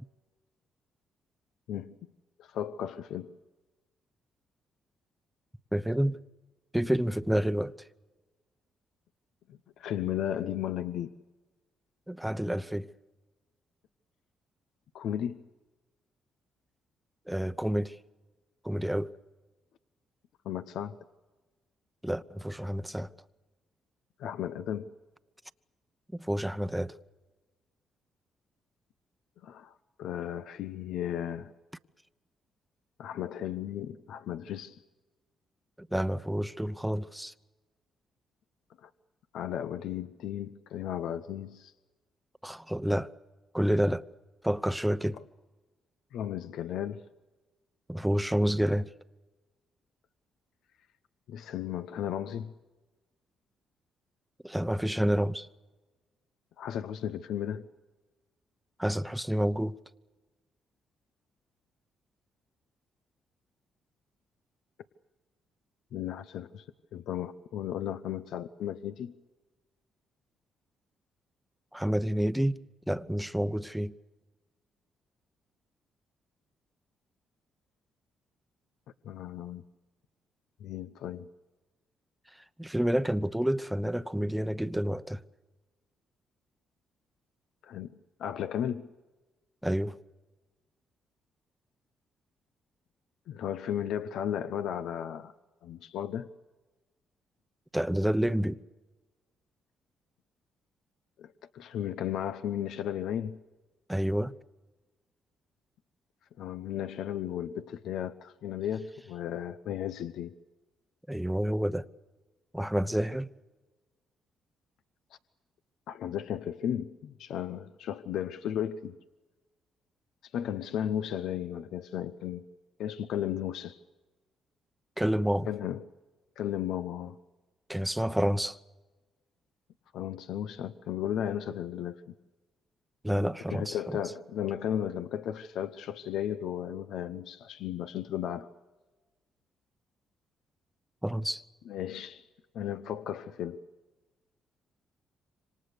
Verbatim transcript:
مم. فكر في فيلم. في فيلم في فيلم في دماغي دلوقتي الفيلم ده قديم ولا جديد؟ بعد الألفية. كوميدي؟ آه كوميدي كوميدي أوي. محمد سعد؟ لا مفهوش محمد سعد. أحمد آدم؟ مفهوش أحمد آدم. آه، في آه، أحمد حلمي، أحمد رزق، لا مفهوش دول خالص. علاء ولي الدين، كريم عبد العزيز، خ- لا كل ده لا. فكر شوية كده. رامز جلال. مفهوش رامز جلال. لسه من هاني رمزي. لا مفيش هاني رمزي. حسن حسني في الفيلم ده. حسن حسني موجود. من حسن حسني يبقى محمود ولا محمد سعد؟ محمد هنيدي. محمد هنيدي لا مش موجود فيه. آه، مين طيب؟ الفيلم ده كان بطولة فنانة كوميديانة جدا وقتها. كان عبلة كامل. أيوه اللي هو الفيلم اللي هي بتعلق الواد على المسمار ده. ده ده, ده الليمبي. الفيلم اللي كان معاه في منة شلبي باين. أيوه آه، منة شلبي والبت اللي هي التخينة ديت ومي عز الدين. أيوه هو ده. وأحمد زاهر. أحمد زكي كان في الفيلم مش عارف- مش واخد بالي، مشفتوش بقالي كتير. اسمها كان اسمها نوسة باين ولا كان اسمها إيه؟ كان كان اسمه كلم نوسة. كلم ماما. كان كلم ماما. اه كان اسمها فرنسا. فرنسا نوسة، كان بيقول لها يا نوسة في الفيلم. لا لا مش فرنسا الحتة بتاعت فرنسا. لما كانوا لما كانت قفشت علبة تشرب سجاير وقالوا لها يا نوسة عشان عشان ترد عنها. فرنسا. ماشي، أنا بفكر في فيلم.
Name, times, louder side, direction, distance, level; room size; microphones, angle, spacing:
voice 1, 1.7-2.0 2.4-3.4 9.5-11.1 14.9-15.4 20.4-21.0 24.2-25.0 29.4-31.5 33.0-34.8 38.8-38.9 39.3-41.7 46.1-47.0 51.3-52.5 56.6-57.7 65.9-66.7 66.9-69.1 79.0-79.6 80.6-81.3 87.6-88.9 93.3-95.3 95.6-96.3 101.2-103.4 106.4-110.3 115.9-119.0 120.3-122.4 122.8-123.8 125.5-125.9 126.4-127.2 129.9-132.1 133.5-138.5 141.7-142.2 142.5-143.6, left 10 dB, 80° left, 0.9 m, -35 dB
voice 2, 5.7-6.2 6.7-7.7 12.1-12.9 17.3-18.0 18.6-19.1 22.0-23.1 26.1-27.0 35.8-37.3 42.4-43.1 43.5-44.0 44.4-45.2 47.9-48.9 54.4-55.5 58.8-59.7 71.7-72.6 72.9-73.9 82.6-85.2 89.6-90.0 97.7-98.6 103.9-104.3 111.1-111.8 112.5-113.3 125.0-125.5 127.7-128.6 133.0-133.8 141.0-141.4, equal, 5° right, 0.9 m, -29 dB
27.0 x 25.5 x 6.8 m
cardioid pair, 90°, 0 cm